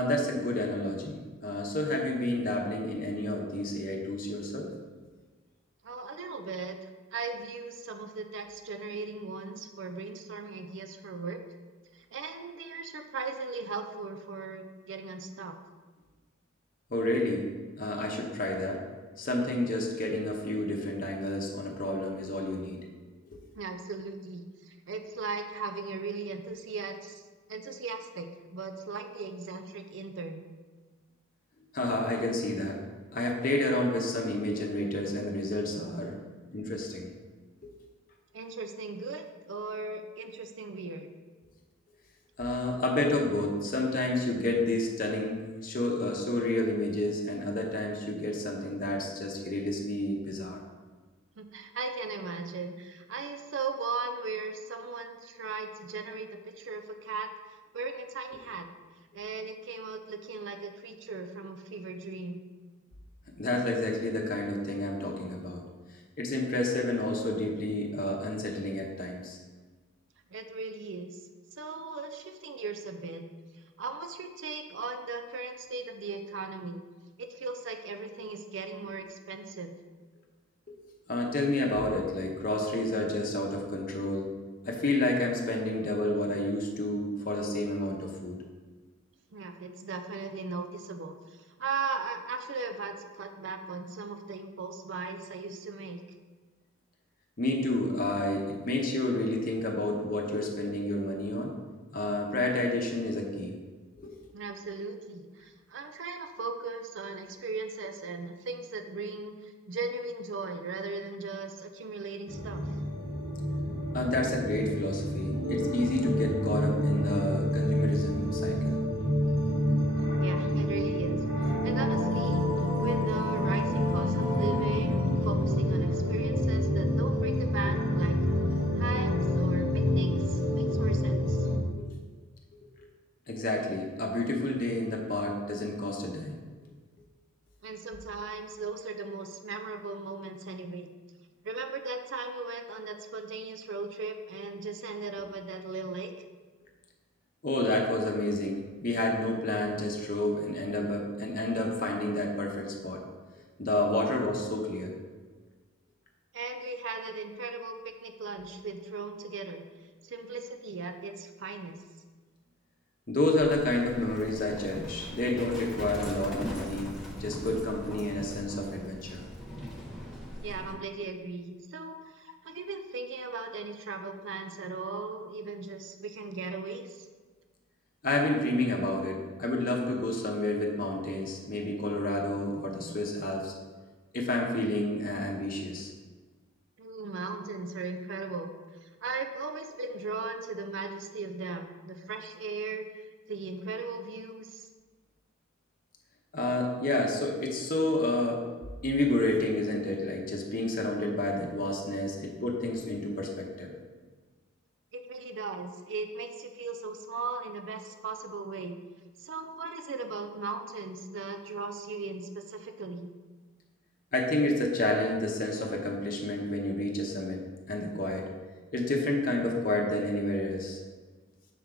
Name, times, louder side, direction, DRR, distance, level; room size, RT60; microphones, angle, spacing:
voice 1, 0.0-4.7 16.9-17.5 17.8-18.8 19.2-22.8 23.3-23.4 31.7-32.8 33.1-36.2 36.5-37.1 37.6-37.7 42.4-50.6 63.4-65.6 66.2-69.4 80.7-80.8 81.1-84.3 84.6-88.4 97.4-101.5 101.9-103.6 104.0-104.1 113.9-118.8 131.7-131.9 133.3-136.4 147.4-153.0 153.6-154.9 163.1-169.2 171.0-171.1 178.0-183.5 184.1-185.9 196.3-198.4 198.8-203.7 214.1-217.4 217.7-218.3 218.7-220.8, left 1 dB, 45° left, 1 dB, 0.8 m, -30 dB
voice 2, 5.8-11.4 11.9-15.5 23.6-27.2 27.5-30.5 38.3-41.1 51.4-58.7 59.1-62.5 70.3-73.2 73.8-76.8 77.2-79.7 89.3-96.0 104.3-112.8 120.2-128.2 128.8-131.5 137.6-140.9 141.4-146.1 156.3-159.7 160.0-161.8 170.4-177.1 186.8-188.5 188.8-194.7 204.9-208.8 209.2-213.1, right 4 dB, 65° right, 7 dB, 0.5 m, -38 dB
sound 1, 112.3-131.6, equal, 80° right, 1.7 m, -28 dB
Livestock farm animals working animals, 163.4-170.7, equal, ahead, 1.2 m, -41 dB
6.7 x 4.5 x 3.8 m, 1.4 s
head